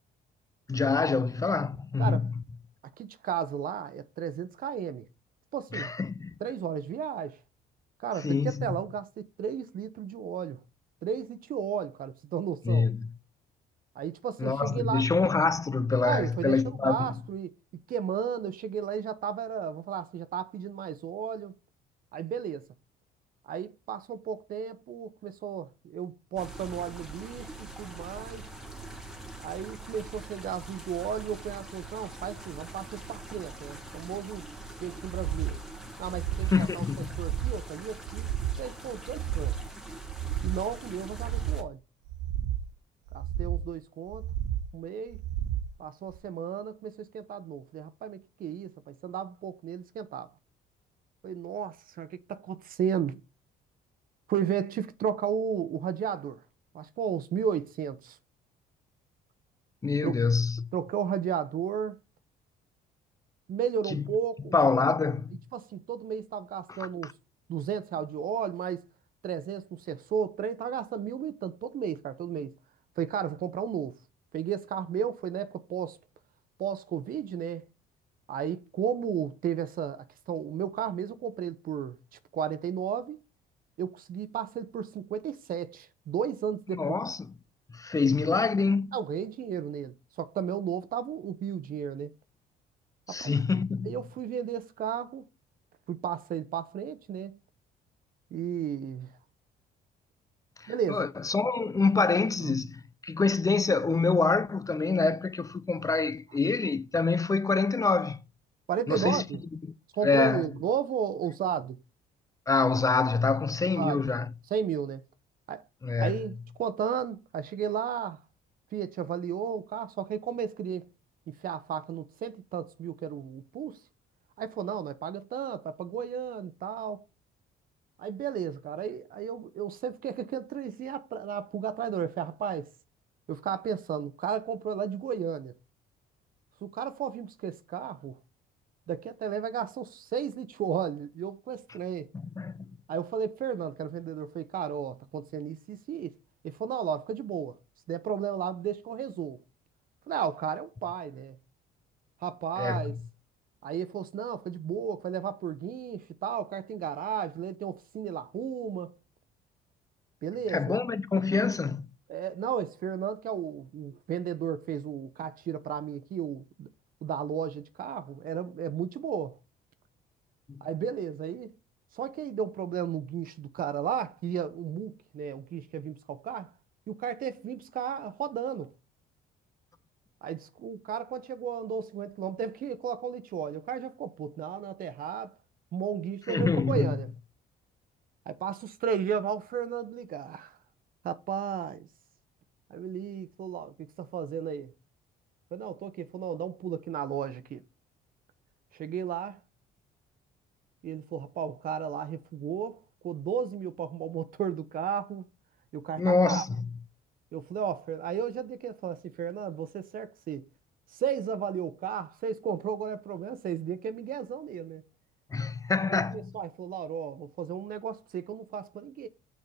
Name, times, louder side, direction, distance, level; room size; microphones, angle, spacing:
voice 1, 0.7-2.2 5.7-6.4 8.2-8.7 12.7-13.0 14.4-17.1 36.5-37.1 59.8-60.7 63.9-64.0 64.5-65.3 86.7-87.2 87.7-89.0 93.1-93.9 100.6-108.2 108.9-109.2 110.0-110.4 112.5-114.3 115.8-116.1 142.1-142.5 152.6-152.9 160.5-161.9 186.3-186.9 206.0-206.5 215.3-216.3, left 4 dB, 20° left, 0.5 m, -26 dB
voice 2, 3.0-5.1 5.5-5.9 6.4-7.4 8.0-10.6 11.0-12.9 13.9-15.0 16.0-17.5 17.9-21.6 22.1-22.6 23.4-28.4 29.4-34.4 34.8-35.6 36.0-36.8 37.2-38.3 38.6-39.5 40.4-41.8 43.1-44.3 44.7-45.2 45.8-50.3 51.2-53.2 54.3-56.4 56.7-58.2 60.0-60.1 60.7-62.0 63.5-64.5 65.5-67.1 67.5-68.8 69.2-72.5 73.0-74.0 74.3-76.0 76.6-77.6 78.3-82.0 82.3-83.2 83.8-87.0 88.9-92.1 93.1-93.4 93.8-95.2 95.9-97.4 98.3-99.1 100.7-101.0 102.4-102.5 108.7-109.4 109.9-111.8 113.7-114.0 114.5-115.0 115.5-115.6 116.0-116.3 116.6-118.2 118.7-120.9 121.3-123.8 124.4-127.0 128.0-132.7 133.3-135.5 136.6-138.2 138.9-142.1 142.9-146.2 146.4-147.6 147.9-149.4 150.1-151.4 152.2-152.9 153.6-159.0 160.2-160.8 162.1-166.7 167.0-169.4 170.6-171.5 171.9-176.5 176.9-178.7 180.2-185.3 185.7-187.1 188.3-190.6 191.0-191.9 192.7-194.7 195.5-197.6 198.7-199.4 200.8-205.3 205.7-206.4 207.3-210.4 211.0-214.8 215.9-219.1, right 8 dB, 55° right, 1.0 m, -33 dB
sound 1, 26.4-41.6, right 2 dB, 5° right, 1.7 m, -44 dB
sound 2, 35.0-35.6 36.0-36.6 37.0-37.6 38.0-38.6 39.0-39.6 40.0-40.6 41.1-41.6 42.1-42.7 43.1-43.7 44.1-44.7 45.1-45.7 46.1-46.2, right 11 dB, 90° right, 0.9 m, -32 dB
6.8 x 4.7 x 5.5 m
cardioid pair, 110°, 17 cm